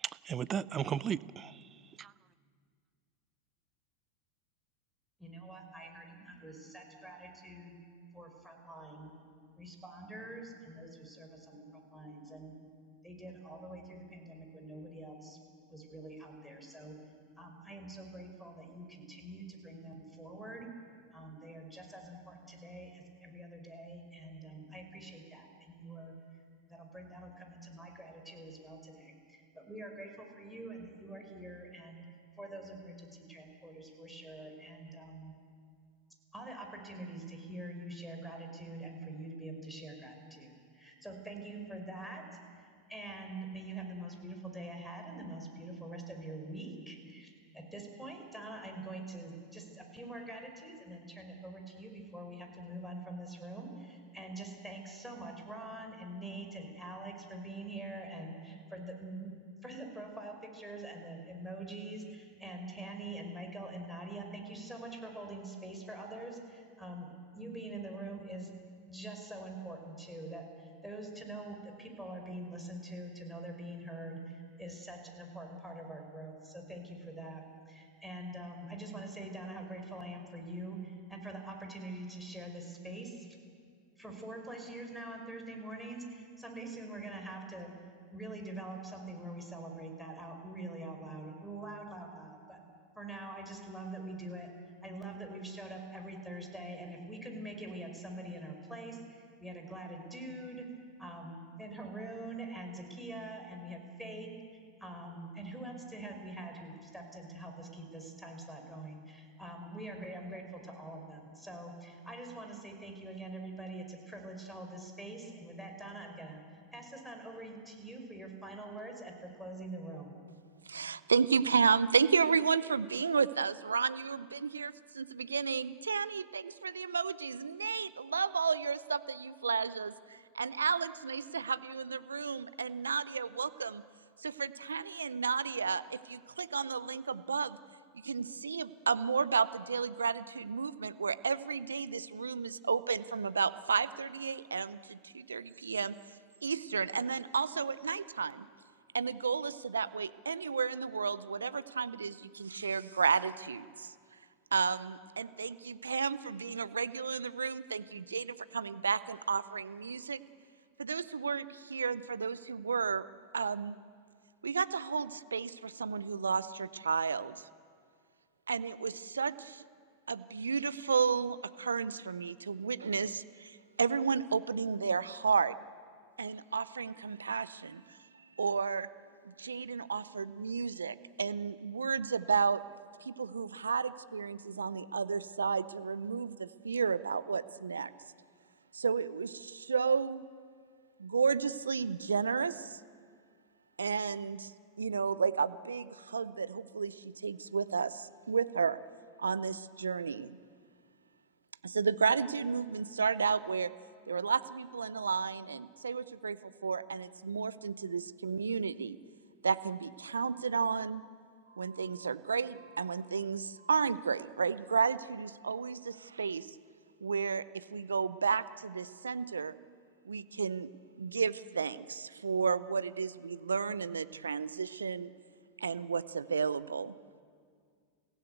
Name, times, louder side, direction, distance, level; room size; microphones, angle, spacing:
voice 1, 0.0-2.1, right 8 dB, 30° right, 0.6 m, -36 dB
voice 2, 5.2-7.7 8.1-9.1 9.5-12.5 13.0-15.4 15.7-17.0 17.4-20.7 21.1-26.1 26.7-32.1 32.4-35.3 36.3-59.3 59.6-68.5 68.8-83.3 84.0-87.7 88.1-92.6 92.9-94.5 94.8-100.7 101.0-104.3 104.8-116.4 116.7-120.2, right 2 dB, ahead, 5.1 m, -45 dB
voice 3, 120.7-133.8 134.2-137.6 138.0-146.0 146.4-148.5 148.9-153.9 154.5-160.2 160.8-163.1 163.3-163.8 164.4-167.4 168.5-169.6 170.1-175.5 176.2-178.0 178.4-178.9 179.2-182.6 183.0-187.9 188.7-190.2 191.0-192.8 193.8-194.5 194.8-198.8 199.2-200.4 201.6-203.7 204.1-209.0 209.4-211.0 211.5-216.5 217.0-219.5 220.0-220.7 221.0-225.1 225.6-226.9, right 6 dB, 85° right, 0.6 m, -32 dB
28.5 x 16.5 x 8.0 m
hypercardioid pair, 90°, 0 cm